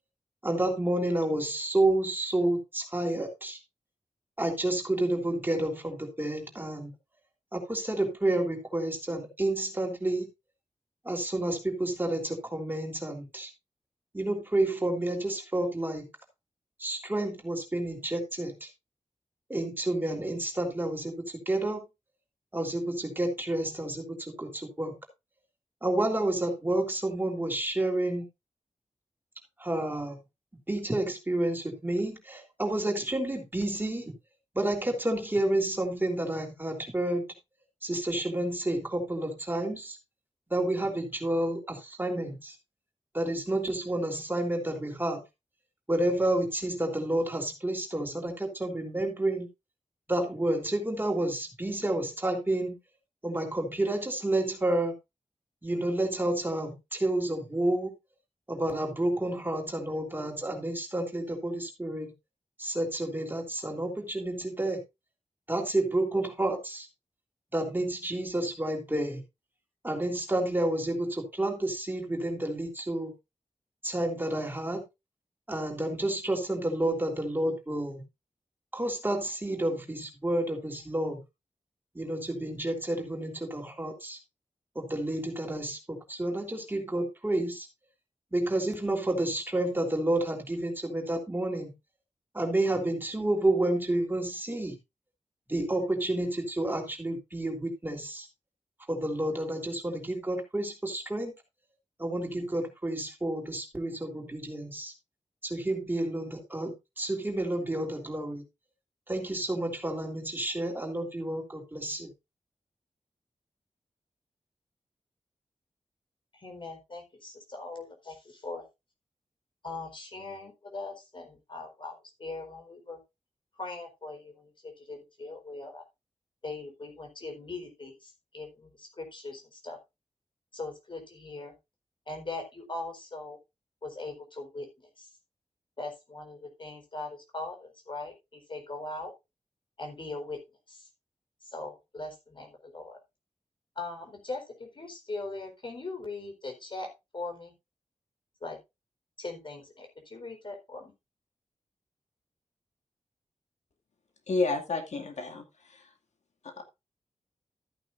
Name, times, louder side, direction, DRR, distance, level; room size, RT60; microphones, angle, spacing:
voice 1, 0.4-3.6 4.4-6.9 7.5-10.3 11.0-13.5 14.1-16.1 16.8-18.7 19.5-21.1 21.4-21.8 22.5-24.0 24.4-25.0 25.8-28.3 29.6-30.2 30.7-34.1 34.5-37.2 37.8-40.0 40.5-42.5 43.1-45.2 45.9-49.5 50.1-52.8 53.2-54.9 55.6-57.9 58.5-62.1 62.6-64.8 65.5-66.9 67.5-69.2 69.8-73.1 73.8-74.8 75.5-78.0 78.7-81.2 81.9-84.2 84.7-87.7 88.3-91.7 92.3-94.8 95.5-98.3 98.9-101.3 102.0-104.9 105.4-108.4 109.1-112.1, right 1 dB, 15° right, 2 dB, 3.5 m, -30 dB
voice 2, 116.3-118.6 119.6-123.0 123.6-125.8 126.4-129.8 130.5-131.5 132.1-133.4 133.8-135.1 135.8-139.1 139.8-140.4 140.7-140.9 141.4-143.0 143.8-147.5 148.4-148.6 149.2-150.9, left 2 dB, 45° left, 4 dB, 4.3 m, -40 dB
voice 3, 154.3-155.9 156.4-156.6, left 3 dB, 90° left, 4 dB, 2.3 m, -31 dB
14.0 x 9.0 x 2.6 m, 0.23 s
wide cardioid pair, 105°, 12 cm